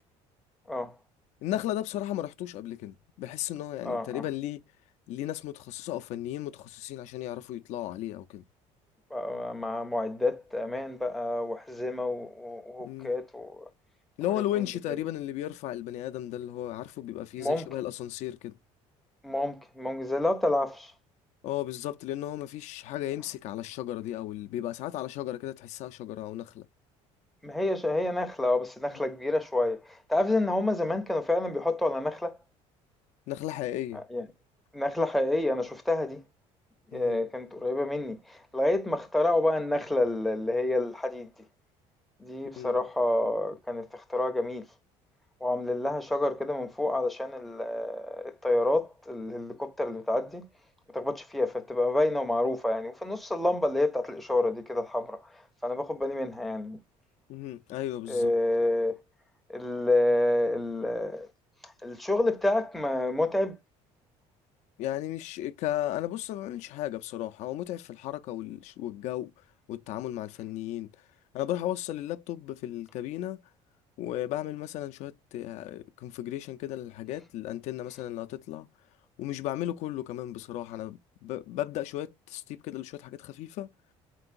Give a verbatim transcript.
اه. النخلة ده بصراحة ما رحتوش قبل كده، بحس ان هو اه. يعني تقريبا اه. ليه ليه ناس متخصصة او فنيين متخصصين عشان يعرفوا يطلعوا عليه او كده. بقى مع معدات امان بقى وحزمة و- و- مم. وهوكات و- اللي هو وحاجات من الونش دي كده. تقريبا اللي بيرفع البني ادم ده، اللي هو عارفه بيبقى فيه زي شبه ممكن الاسانسير كده. ممكن ممكن زي لو تلعفش. اه بالظبط، لان هو مفيش حاجة يمسك على الشجرة دي، او اللي بيبقى ساعات على شجرة كده تحسها شجرة او نخلة. ما هي ش... هي نخلة اه، بس نخلة كبيرة شوية. تعرف ان هما زمان كانوا فعلا بيحطوا على نخلة. نخلة حقيقية. آه، يعني نخلة حقيقية انا شفتها دي. آه، مم. كانت قريبة مني. لغاية ما اخترعوا بقى النخلة ال- اللي هي الحديد دي. دي مم. بصراحة كانت اختراع جميل. وعاملين لها شجر كده من فوق علشان ال- الطيارات الهليكوبتر اللي بتعدي ما تخبطش فيها، فتبقى باينة ومعروفة يعني. وفي النص اللمبة اللي هي بتاعت الإشارة دي كده الحمراء، فأنا باخد بالي منها يعني. مم. ايوه بالظبط. آه، ال ال الشغل بتاعك م- متعب. يعني مش ك انا بص، انا ما بعملش حاجه بصراحه، هو متعب في الحركه وال- والجو والتعامل مع الفنيين. انا بروح اوصل اللابتوب في الكابينه، وبعمل مثلا شويه كونفيجريشن كده للحاجات الانتنه مثلا اللي هتطلع. ومش بعمله كله كمان بصراحه، انا ب... ببدا شويه تستيب كده لشويه حاجات خفيفه،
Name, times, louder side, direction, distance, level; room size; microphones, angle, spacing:
voice 1, 1.4-4.6 5.1-8.4 12.8-13.1 14.2-18.5 21.4-26.7 33.3-34.0 36.9-37.2 42.6-42.8 57.3-58.3 64.8-69.3 69.7-70.9 71.3-73.4 74.0-78.7 79.2-83.7, left 13 dB, 65° left, 0.5 m, -35 dB
voice 2, 3.8-4.2 9.1-13.7 14.3-14.7 17.4-17.7 19.2-20.9 27.4-32.4 33.9-34.2 34.7-36.2 36.9-41.3 42.2-44.7 45.4-50.4 50.9-56.8 58.1-59.0 59.5-61.3 61.6-63.6, left 1 dB, ahead, 0.6 m, -28 dB
4.5 x 3.8 x 2.5 m
cardioid pair, 155°, 13 cm